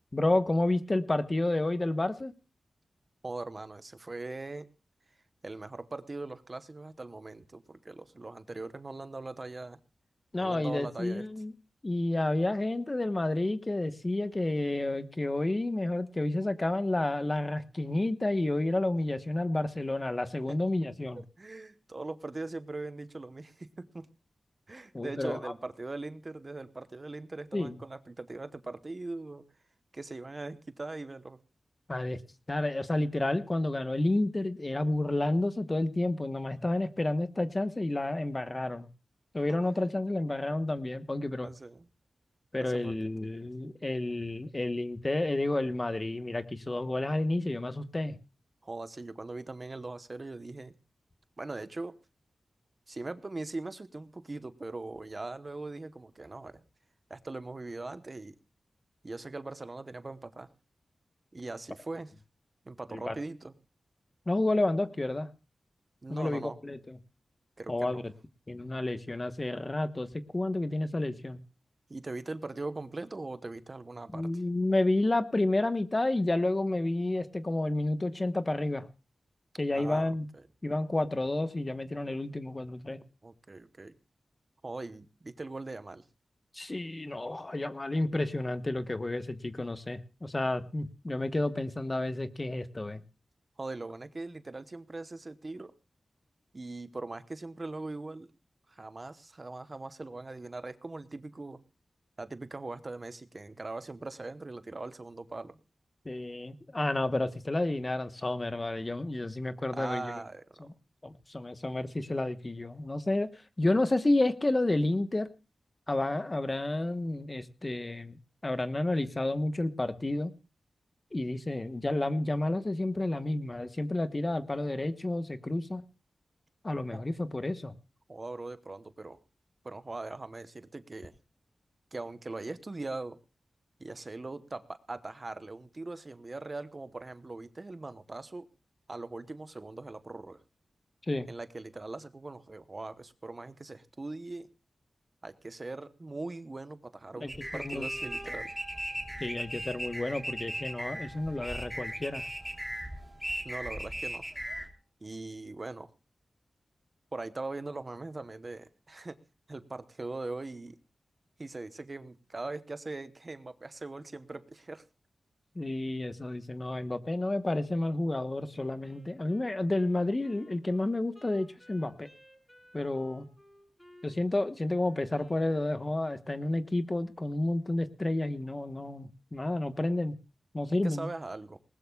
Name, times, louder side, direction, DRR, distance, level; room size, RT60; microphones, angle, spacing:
voice 1, 0.1-2.3 10.3-11.5 11.8-21.2 24.9-25.5 27.5-27.8 31.9-32.2 32.5-38.9 39.3-41.5 42.5-48.2 62.9-63.2 64.3-65.3 66.1-67.0 67.7-68.1 68.5-70.1 70.3-71.4 74.1-78.9 79.6-80.3 80.6-83.0 86.5-93.0 106.0-110.1 110.6-110.7 111.0-115.3 115.9-120.3 121.1-125.8 126.6-127.7 141.1-141.3 147.2-147.9 149.2-152.2 165.5-172.1 172.7-173.2 174.0-180.1 180.5-181.1, left 2 dB, 30° left, 11 dB, 1.1 m, -30 dB
voice 2, 3.2-4.7 5.4-9.8 10.4-11.2 20.5-20.6 21.1-24.1 24.7-29.4 29.9-31.4 39.5-39.6 41.4-41.9 42.6-43.0 48.6-50.7 51.4-51.9 52.9-56.6 57.1-58.3 59.0-60.5 61.3-62.1 62.6-63.5 66.0-66.6 67.6-68.0 71.9-74.4 79.7-80.2 83.2-83.9 84.6-86.0 93.6-95.7 96.5-98.3 98.7-101.6 102.2-105.6 109.7-110.7 126.9-127.0 128.1-129.2 129.6-131.1 131.9-133.2 133.8-138.5 138.9-140.4 141.3-144.5 145.2-148.5 153.4-154.2 155.0-155.9 157.1-159.2 159.5-160.8 161.4-164.8 180.8-181.6, right 2 dB, 40° right, 12 dB, 0.9 m, -41 dB
sound 1, 147.3-154.7, equal, ahead, 3.0 m, -37 dB
Wind instrument woodwind instrument, 148.0-154.1, right 3 dB, 70° right, 3.2 m, -53 dB
Wind instrument woodwind instrument 2, 168.8-176.3, equal, 15° left, 6.8 m, -58 dB
19.5 x 19.5 x 2.3 m, 0.31 s
wide cardioid pair, 80°, 0 cm